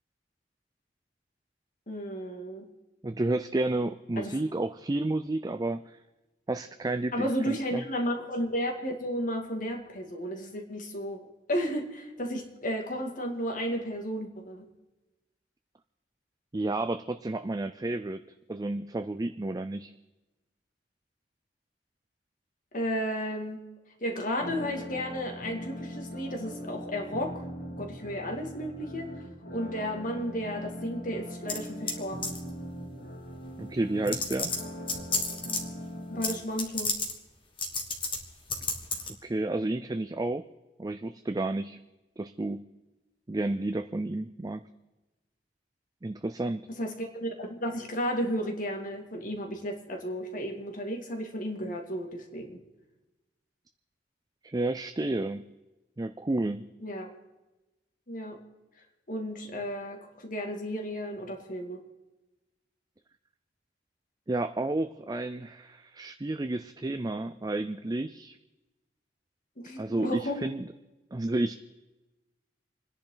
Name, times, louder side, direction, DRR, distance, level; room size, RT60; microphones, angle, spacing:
voice 1, 1.9-2.7 4.2-4.4 7.1-14.7 22.7-23.6 24.0-27.4 27.8-29.1 29.5-32.3 36.1-36.9 46.8-52.6 56.8-57.1 58.1-58.4 59.1-61.8 69.6-70.5, equal, 50° left, 3 dB, 2.4 m, -33 dB
voice 2, 3.0-6.0 6.5-7.8 16.5-18.2 18.5-19.9 33.6-34.5 39.2-40.4 40.8-41.8 42.2-42.6 43.3-44.6 46.0-46.7 54.4-55.5 56.0-56.7 64.3-68.4 69.8-70.6 71.1-71.6, right 2 dB, 20° right, 9 dB, 0.4 m, -31 dB
sound 1, 24.4-36.4, equal, 85° left, 2.9 m, -41 dB
sound 2, 31.5-32.0 32.2-32.5 33.5-33.6 34.0-35.6 36.2-36.3 36.6-37.1 37.6-38.2 38.5-39.1, left 4 dB, 30° left, 1.9 m, -31 dB
29.0 x 10.5 x 4.0 m, 1.1 s
head